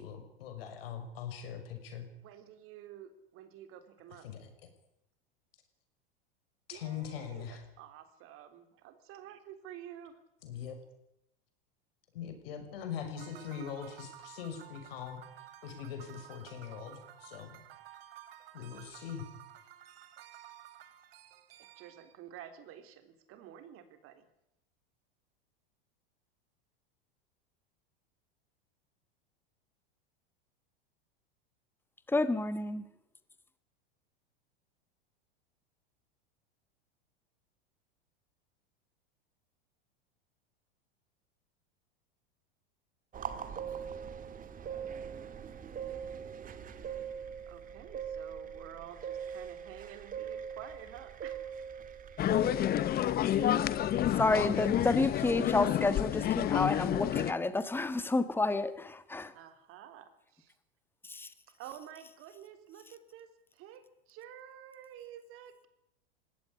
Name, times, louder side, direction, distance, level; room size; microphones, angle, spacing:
voice 1, 0.0-2.1 4.2-4.5 6.7-7.6 10.4-10.8 12.1-15.2 15.6-17.6 18.5-19.2, left 8 dB, 75° left, 6.0 m, -42 dB
voice 2, 2.2-4.3 6.7-10.2 21.8-24.3 47.5-51.7 54.0-54.2 59.3-60.6 61.5-65.7, right 10 dB, 45° right, 3.7 m, -50 dB
fast ukulele, 13.2-22.1, right 12 dB, 75° right, 2.6 m, -53 dB
voice 3, 32.1-32.8 54.2-59.3 61.0-61.3, left 2 dB, 5° left, 1.6 m, -30 dB
Musique concrete piece, 43.1-55.5, right 8 dB, 30° right, 2.3 m, -42 dB
sound 1, 52.2-57.3, left 12 dB, 30° left, 0.9 m, -29 dB
20.5 x 16.5 x 9.9 m
hypercardioid pair, 110°, 30 cm